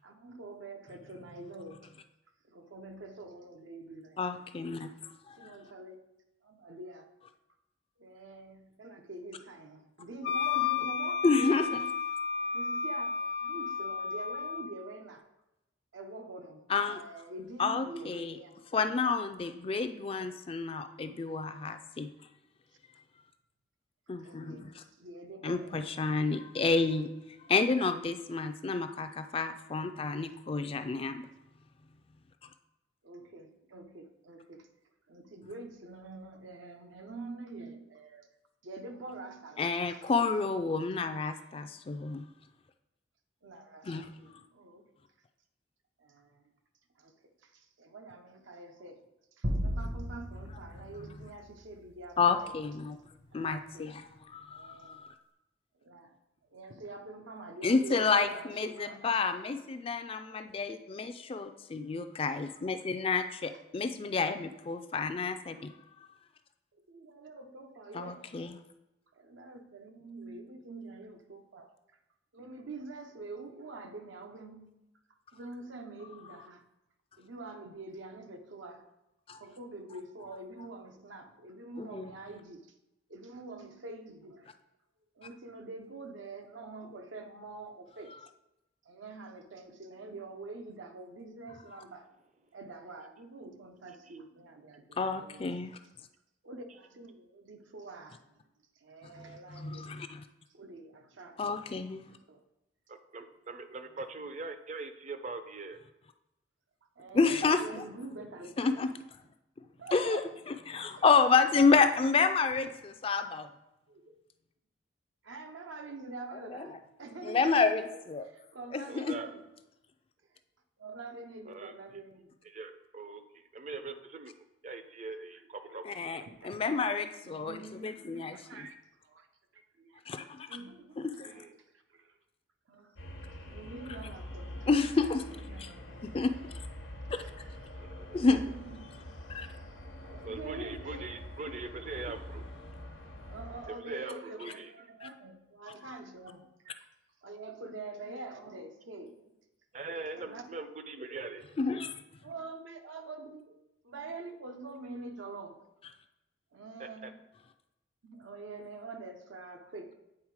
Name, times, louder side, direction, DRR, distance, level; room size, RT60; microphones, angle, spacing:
voice 1, 0.0-1.9 2.4-4.9 5.4-6.0 6.4-7.1 8.0-12.0 12.5-15.2 15.9-18.9 20.1-20.5 24.2-26.2 33.0-34.7 35.1-38.3 38.6-40.3 43.4-44.9 46.0-46.4 47.0-52.5 53.3-53.9 54.5-55.0 55.8-56.2 56.5-59.2 60.3-60.4 66.7-68.4 69.1-71.7 72.3-74.7 75.3-76.7 77.2-78.9 79.4-82.7 83.1-84.5 85.2-88.3 88.8-92.1 92.5-95.4 96.4-100.0 100.5-101.8 102.1-102.4 103.9-104.3 107.0-108.8 109.8-110.3 110.7-111.0 113.9-114.1 115.2-117.8 118.2-119.5 120.8-122.3 125.3-125.8 126.2-126.6 127.2-128.7 129.0-129.3 129.5-130.0 130.5-131.4 131.9-132.2 132.7-133.0 133.4-134.7 135.2-136.3 137.0-137.8 138.2-139.3 139.9-141.1 141.7-141.9 143.3-146.6 147.2-149.4 150.1-150.6 152.2-153.6 153.9-155.7 156.5-157.2 158.0-159.9, right 2 dB, 85° right, 5 dB, 0.8 m, -46 dB
voice 2, 4.2-4.9 5.3-5.5 11.2-11.7 16.7-17.0 17.6-18.3 18.7-22.1 24.1-24.8 25.4-27.1 27.5-31.3 39.6-42.3 43.8-44.1 52.2-53.0 53.3-54.0 54.3-55.1 57.6-65.7 67.9-68.5 79.3-79.4 81.8-82.1 95.0-95.8 99.2-100.2 101.4-102.1 107.1-107.6 108.6-108.9 109.9-110.2 110.7-113.5 116.5-116.7 117.2-117.8 118.1-118.3 118.7-119.2 125.9-128.4 130.1-130.5 131.0-131.3 134.7-135.3 135.6-135.7 136.1-136.3 138.1-138.4 139.3-139.5 145.0-145.1 151.6-151.9, left 4 dB, 30° left, 9 dB, 0.3 m, -29 dB
Wind instrument woodwind instrument, 10.2-14.7, left 6 dB, 60° left, 0.7 m, -32 dB
sound 1, 49.4-52.0, equal, 60° right, 1.0 m, -36 dB
voice 3, 102.9-105.8 118.9-119.3 121.5-121.7 122.5-124.3 124.6-126.2 131.2-131.5 137.8-138.3 140.3-142.4 143.7-144.9 149.7-151.5 156.8-157.1, right 3 dB, 40° right, 9 dB, 0.5 m, -42 dB
sound 2, 133.0-143.7, left 1 dB, 85° left, 1.1 m, -45 dB
8.7 x 3.7 x 4.7 m, 0.93 s
head